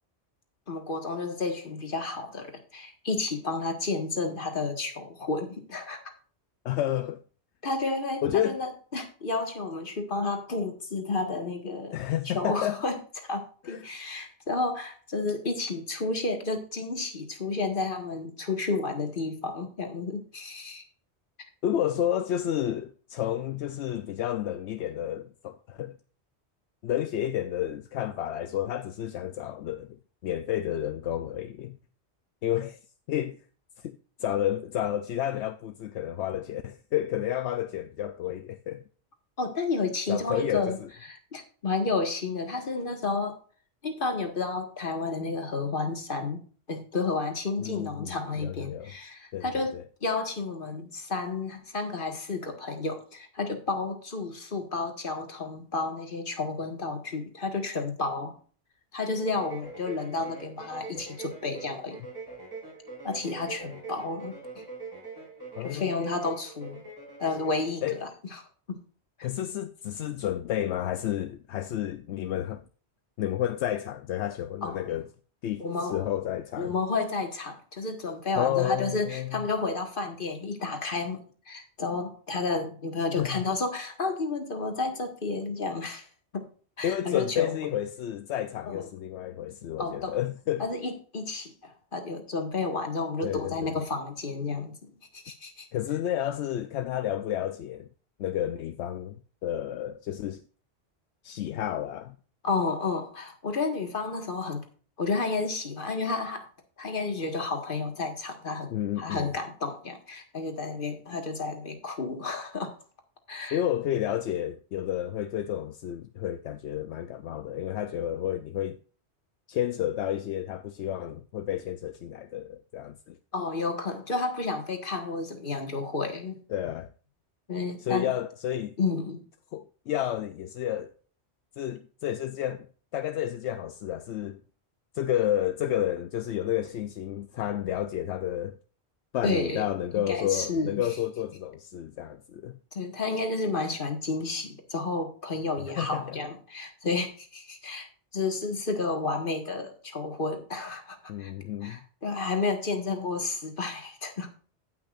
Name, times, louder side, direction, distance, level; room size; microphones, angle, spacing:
voice 1, 0.7-6.1 7.6-20.8 39.4-40.8 41.1-43.4 43.8-46.4 46.7-58.3 58.9-62.0 63.0-64.6 65.6-66.8 67.2-68.4 74.6-74.8 75.6-76.0 76.6-81.2 81.5-86.1 86.3-86.4 86.8-87.7 88.7-88.8 89.8-90.2 90.6-95.7 102.4-104.6 105.0-106.5 106.8-112.7 113.3-113.6 123.3-126.3 127.5-128.1 128.8-129.2 139.2-139.6 139.9-140.8 142.7-147.9 148.1-151.3 151.6-154.3, left 3 dB, 50° left, 1.8 m, -31 dB
voice 2, 6.6-7.2 8.2-8.6 11.9-12.8 13.6-13.9 21.6-25.9 26.8-31.8 32.4-32.8 33.1-33.4 33.8-38.8 40.1-40.9 47.6-48.9 49.3-49.8 65.6-65.9 67.8-68.0 69.2-72.6 73.2-75.1 75.4-76.7 78.4-79.5 83.2-83.4 86.8-90.7 93.2-93.9 95.7-97.9 98.2-100.4 101.2-102.2 108.7-109.3 113.5-118.8 119.5-123.2 126.5-126.9 127.8-128.7 129.5-130.9 131.6-132.7 132.9-134.4 134.9-138.6 139.1-142.6 145.6-146.2 151.1-151.8, left 11 dB, 80° left, 0.8 m, -31 dB
sound 1, 59.2-67.8, right 3 dB, 20° right, 5.1 m, -43 dB
17.5 x 5.8 x 2.5 m
omnidirectional pair, 1.1 m